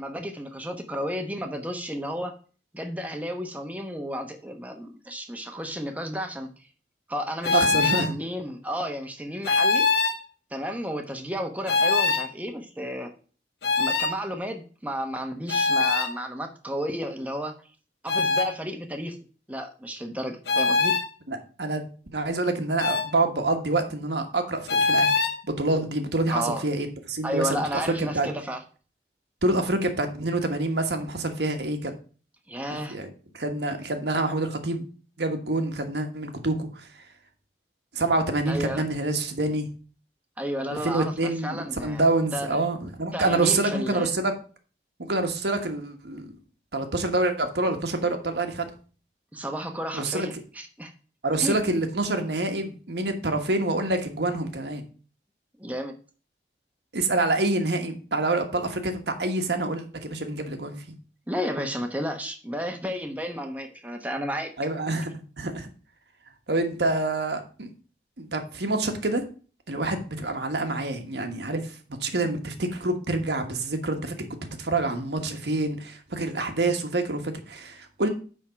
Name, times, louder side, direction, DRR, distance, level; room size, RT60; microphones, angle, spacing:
voice 1, 0.0-2.3 2.7-6.5 7.1-9.9 10.5-13.1 13.8-17.5 18.0-19.2 19.5-20.9 26.3-26.6 27.2-28.6 32.5-33.0 38.5-38.8 40.4-42.0 42.3-42.6 43.1-44.1 49.3-50.9 51.4-51.6 55.6-55.9 61.3-64.5, equal, 10° right, 5 dB, 1.0 m, -32 dB
sound 1, 7.4-8.1 9.4-10.2 11.7-12.3 13.6-14.2 15.5-16.1 18.1-18.5 20.5-21.1 22.8-23.1 24.7-25.4, left 4 dB, 70° left, 0.9 m, -23 dB
voice 2, 7.5-8.1 21.3-21.9 22.1-25.1 25.5-27.6 27.9-28.3 29.4-31.9 32.9-33.1 33.3-34.9 35.2-36.9 37.9-39.7 40.7-44.3 45.0-46.3 46.7-48.7 49.9-50.3 51.2-54.8 56.9-60.8 64.6-65.7 66.5-67.7 68.2-69.2 69.7-74.3 74.6-78.1, right 2 dB, 75° right, 6 dB, 1.4 m, -27 dB
9.2 x 3.8 x 5.7 m, 0.39 s
head